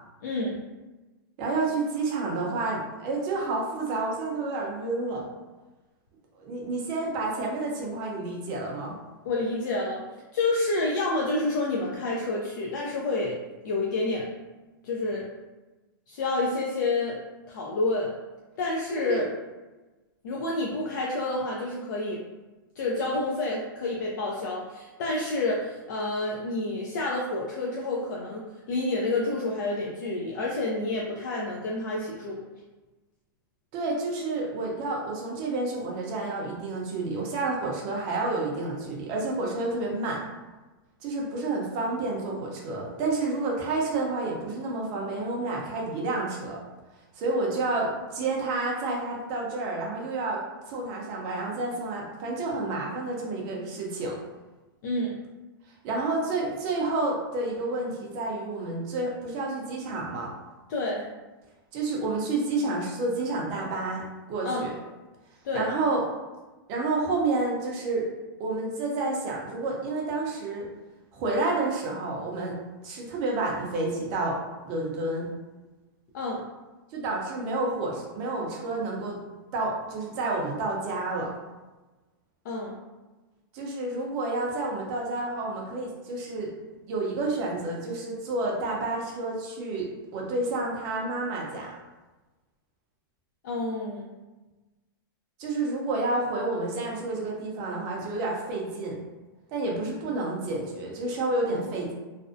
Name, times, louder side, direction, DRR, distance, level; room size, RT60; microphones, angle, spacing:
voice 1, 0.2-0.6 9.2-10.0 10.3-13.3 13.6-14.3 14.8-15.3 16.1-17.2 17.5-18.1 18.6-19.3 20.2-22.2 22.8-28.4 28.7-32.4 54.8-55.2 60.7-61.1 64.4-64.7 65.4-65.7 76.1-76.5 82.4-82.8 93.4-94.1, left 2 dB, 55° left, -3 dB, 0.4 m, -29 dB
voice 2, 1.4-5.3 6.3-9.0 19.0-19.2 33.7-40.2 41.0-46.6 47.2-54.2 55.8-60.3 61.7-64.7 65.5-66.0 66.7-68.1 68.4-70.7 71.1-72.6 72.8-74.4 74.6-75.3 76.9-79.2 79.5-81.3 83.5-86.5 86.9-89.9 90.1-91.7 95.4-99.0 99.5-101.9, right 2 dB, 30° right, -2 dB, 0.5 m, -29 dB
2.5 x 2.0 x 2.4 m, 1.2 s
supercardioid pair, 160°, 12 cm